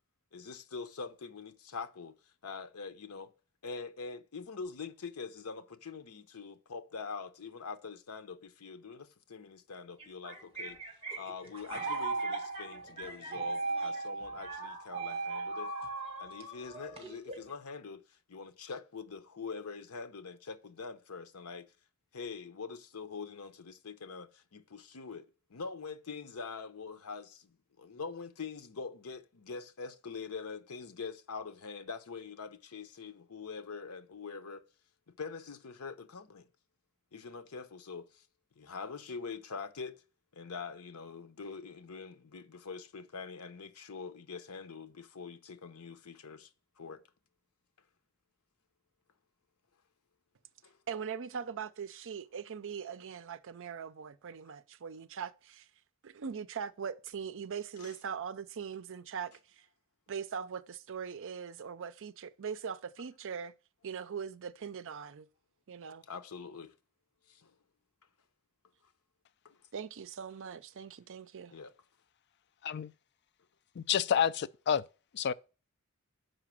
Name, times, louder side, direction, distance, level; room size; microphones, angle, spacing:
voice 1, 0.3-2.1 2.4-3.3 3.6-10.8 11.2-15.7 16.2-21.7 22.1-34.6 35.2-36.5 37.1-38.2 38.6-40.0 40.3-46.5 46.8-47.0 50.6-50.8 57.8-57.9 66.1-66.7 67.3-67.5 69.4-69.6 71.5-71.7, left 5 dB, 85° left, 0.8 m, -44 dB
sound 1, 10.0-17.5, right 3 dB, 25° right, 1.7 m, -37 dB
voice 2, 50.9-55.7 56.0-59.7 60.1-63.5 63.8-65.3 65.7-66.0 69.7-71.5, right 6 dB, 60° right, 0.5 m, -41 dB
voice 3, 73.8-74.8 75.1-75.3, left 8 dB, 50° left, 0.4 m, -29 dB
6.5 x 5.0 x 6.0 m
head